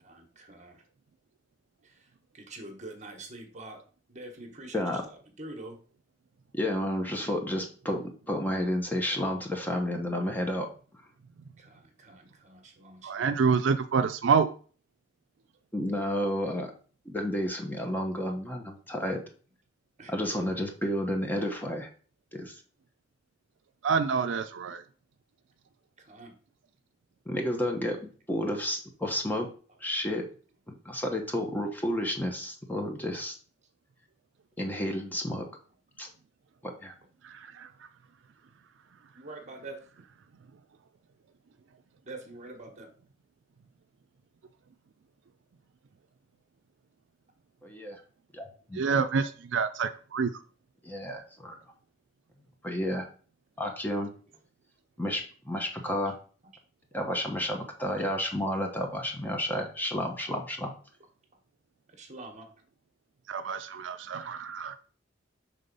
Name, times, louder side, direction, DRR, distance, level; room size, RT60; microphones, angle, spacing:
voice 1, 0.0-0.8 1.8-2.1 2.3-3.8 4.1-5.0 5.4-5.8 11.6-13.4 20.0-20.1 26.0-26.3 39.1-39.8 42.0-42.9 61.9-62.5, right 2 dB, 40° right, 5 dB, 1.3 m, -45 dB
voice 2, 6.5-10.7 15.7-16.7 17.0-19.2 20.1-21.9 22.3-22.6 27.3-29.5 29.8-30.2 30.7-33.3 34.6-35.4 36.0-36.1 36.8-36.9 47.6-48.0 48.3-48.8 50.8-51.5 52.6-53.1 53.6-54.1 55.0-56.1 56.9-60.7, left 1 dB, 10° left, 2 dB, 1.0 m, -31 dB
voice 3, 13.0-14.5 23.8-24.8 37.2-37.7 48.7-50.3 63.3-64.7, right 5 dB, 70° right, 9 dB, 0.4 m, -27 dB
5.5 x 3.6 x 5.3 m, 0.40 s
head